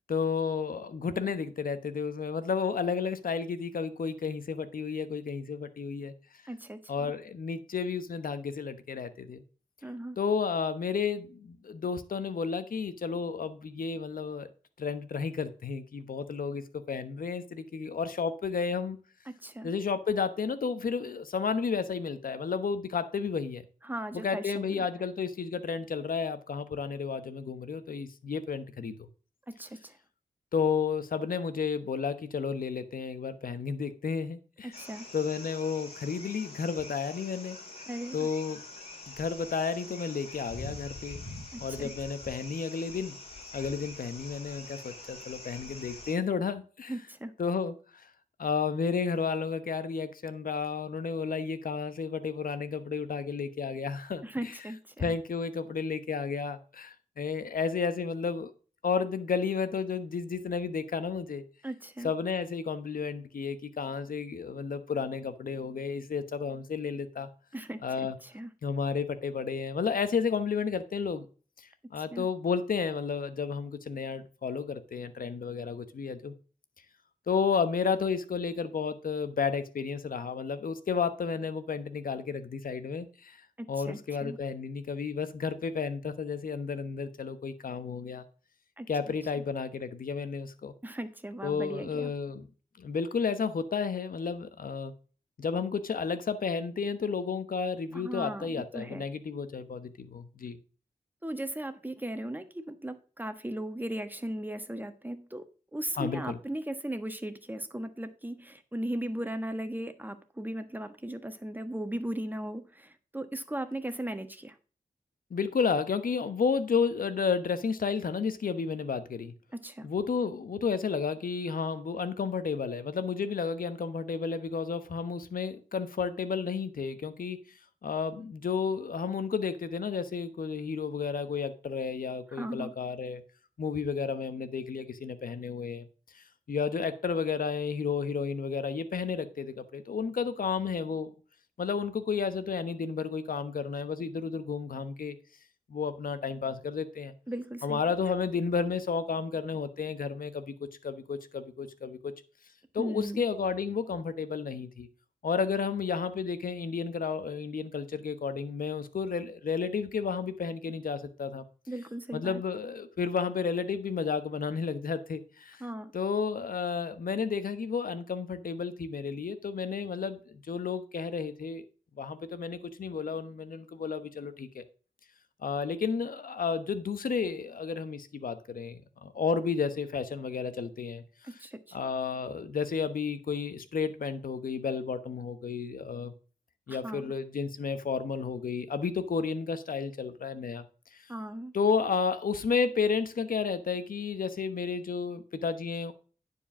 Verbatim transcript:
तो घुटने दिखते रहते थे उसमें मतलब वो अलग-अलग स्टाइल की थी, कभी कोई कहीं से फटी हुई है, कोई कहीं से फटी हुई है अच्छा, अच्छा। और नीचे भी उसमें धागे से लटके रहते थे। हाँ, हाँ। तो अ, मेरे दोस्तों ने बोला कि चलो अब ये मतलब ट्रेंड ट्राई करते हैं कि बहुत लोग इसको पहन रहे हैं इस तरीके की और शॉप पे गए हम, अच्छा। जैसे शॉप पे जाते हैं ना तो फिर सामान भी वैसा ही मिलता है, मतलब वो दिखाते भी वही है। हाँ, वो जो कहते हैं फैशन भई में होता है। आजकल तो इस चीज़ का ट्रेंड चल रहा है, आप कहाँ पुराने रिवाजों में घूम रहे हो, तो इस ये पैंट खरीदो। अच्छा, अच्छा। तो सबने मुझे बोला कि चलो ले लेते हैं, एक बार पहन के देखते हैं। अच्छा। तो मैंने वो खरीद ली, घर बताया नहीं मैंने। अरे वाह! तो घर बताया नहीं तो मैं लेके आ गया घर पे और अच्छा, जब मैंने अच्छा। पहनी अगले दिन अगले दिन पहनी मैंने, मैं क्या सोचा चलो पहन के देखते हैं थोड़ा। अच्छा। तो अ, मेरे घरवालों का क्या रिएक्शन रहा, उन्होंने बोला ये कहाँ से फटे पुराने कपड़े उठा के लेके आ गया, अच्छा, अच्छा। फेंके हुए कपड़े लेके आ गया। ए ऐसे-ऐसे मतलब और द गली में तो जो जिस जिसने भी देखा ना मुझे, अच्छा। सबने ऐसे ही कॉम्प्लीमेंट किए कि कहाँ से मतलब पुराने कपड़े हो गए, इससे अच्छा तो हमसे ले लेता। अच्छा, अ, अच्छा। हमारे फटे पड़े हैं, मतलब ऐसे-ऐसे कॉम्प्लीमेंट करते हैं लोग। अ, अच्छा। तो बोलते हैं मतलब जब हम कुछ नया फ़ॉलो करते हैं, ट्रेंड वगैरह कुछ भी है जो। तो अ, मेरा तो इसको लेकर बहुत बैड एक्सपीरियंस रहा, मतलब उसके बाद तो मैंने वो पैंट निकाल के रख दी साइड में और अच्छा, उसके बाद अच्छा। पहनी नहीं कभी, बस घर पे पहनता था जैसे अंदर-अंदर चलो कोई काम हो गया। अच्छा, कैपरी अच्छा। टाइप बना के रख दिया मैंने उसको। अच्छा, वाह! तो बढ़िया किया आपने। अ, बिल्कुल ऐसा होता है मतलब अ, जब हम कुछ अलग-सा पहनते हैं तो लोगों का रिव्यू तो आता हाँ, ही वो आता तो है, वो है। नेगेटिव हो चाहे पॉजिटिव हो। जी। तो जैसे आप ये कह रहे हो ना कि मतलब काफ़ी लोगों के रिएक्शन भी ऐसे हो जाते हैं, तो हाँ, उसमें बिल्कुल। आपने कैसे नेगोशिएट किया इसको मतलब कि उन्हें भी बुरा ना लगे, आपको भी मतलब आपकी जो पसंद है वो भी बुरी ना हो, तो इसको आपने कैसे मैनेज किया? बिल्कुल हाँ, क्योंकि वो जो अ, ड ड्रेसिंग स्टाइल था ना जिसकी अभी मैंने बात करी, अच्छा, वो तो वो तो ऐसे लगा कि हाँ, वो अनकम्फ़र्टेबल है। मतलब मुझे भी लगा कि अनकम्फ़र्टेबल है बिकॉज़ ऑफ़ हम उसमें कंफ़र्टेबल नहीं थे क्योंकि अ, जो हम उनको देखते थे ना जैसे कोई हीरो वग़ैरह कोई एक्टर है या कोई हाँ, हाँ। कलाकार है, मूवी वग़ैरह में हमने देख लिया किसी ने पहने हुए हैं या जो एक्टर वग़ैरह हैं, हीरो, हीरोइन वग़ैरह ये पहने रखते थे कपड़े। तो उनका तो काम है वो मतलब उनको कोई ऐसा तो है नहीं दिन भर कोई काम करना है, बस इधर-उधर घूम-घाम के वो अपना टाइम पास कर देते हैं। बिल्कुल सही हमारा तो बात है। हमें दिन भर में सौ काम करने होते हैं घर में, कभी कुछ, कभी कुछ, कभी कुछ, कभी कुछ। तो हुँ, उसके अकॉर्डिंग वो कंफर्टेबल नहीं थी। और अगर हम यहाँ पे देखें इंडियन कराओ इंडियन कल्चर के अकॉर्डिंग मैं उसको रिल रिलेटिव के वहाँ भी पहन के नहीं जा सकता था। बिल्कुल सही बात मतलब है। अ, फिर वहाँ पे रिलेटिव भी मज़ाक बनाने लग जाते। हाँ, तो अ, मैंने देखा कि वो अनकंफर्टेबल थी मेरे लिए, तो मैंने मतलब जो लोग कह रहे थे, वहाँ पे तो मैंने कुछ नहीं बोला उन मैंने उनको बोला भी चलो ठीक है। अ, लेकिन अ, जो दूसरे अगर हम इसकी बात करें अ, और भी जैसे फैशन वगैरह चलते हैं अच्छा, अच्छा। अ, जैसे अभी कोई स्ट्रेट पैंट हो गई, बेल बॉटम हो गई अ, या हाँ, फिर जीन्स में फॉर्मल हो गई, अभी तो कोरियन का स्टाइल चल रहा है नया। हाँ, तो अ, उसमें पेरेंट्स का क्या रहता है कि जैसे मेरे जो पिताजी हैं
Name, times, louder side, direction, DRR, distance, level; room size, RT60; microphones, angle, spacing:
voice 1, 0.1-6.1 6.9-9.4 10.2-14.5 14.8-19.0 19.6-23.6 24.1-29.1 30.5-34.7 35.1-37.6 38.1-38.6 39.2-41.2 41.6-43.2 43.5-46.9 47.4-48.1 48.4-54.5 55.0-58.5 58.8-61.4 62.0-67.3 67.8-68.2 68.6-71.3 71.6-76.3 77.3-83.4 83.7-88.2 88.9-90.7 91.4-92.5 92.8-94.9 95.4-100.6 106.0-106.4 115.3-119.3 119.8-127.4 127.8-133.2 133.6-135.9 136.1-141.1 141.6-145.2 145.7-147.1 147.6-150.5 150.8-152.1 152.7-154.9 155.2-161.5 162.1-165.6 165.9-171.6 172.0-174.6 175.4-181.0 181.7-186.1 186.7-190.6 190.9-191.1 191.5-195.9, left 5 dB, 75° left, 12 dB, 1.1 m, -32 dB
voice 2, 6.5-7.1 9.8-10.2 19.4-19.7 23.8-24.8 29.5-30.0 34.6-35.1 37.9-38.3 41.5-41.9 46.9-47.3 54.2-55.1 61.6-62.1 67.5-67.8 68.2-68.5 72.1-72.3 83.6-84.4 88.8-88.9 90.8-92.1 97.9-99.0 101.2-105.4 105.7-114.6 119.5-119.9 132.3-132.7 147.3-147.8 152.8-153.2 161.7-162.4 165.6-165.9 181.4-181.8 186.7-187.0 191.1-191.5, right 1 dB, 10° right, 9 dB, 1.2 m, -37 dB
sound 1, 34.7-46.2, left 2 dB, 45° left, 3.1 m, -45 dB
9.9 x 4.7 x 5.9 m, 0.38 s
cardioid pair, 70°, 15 cm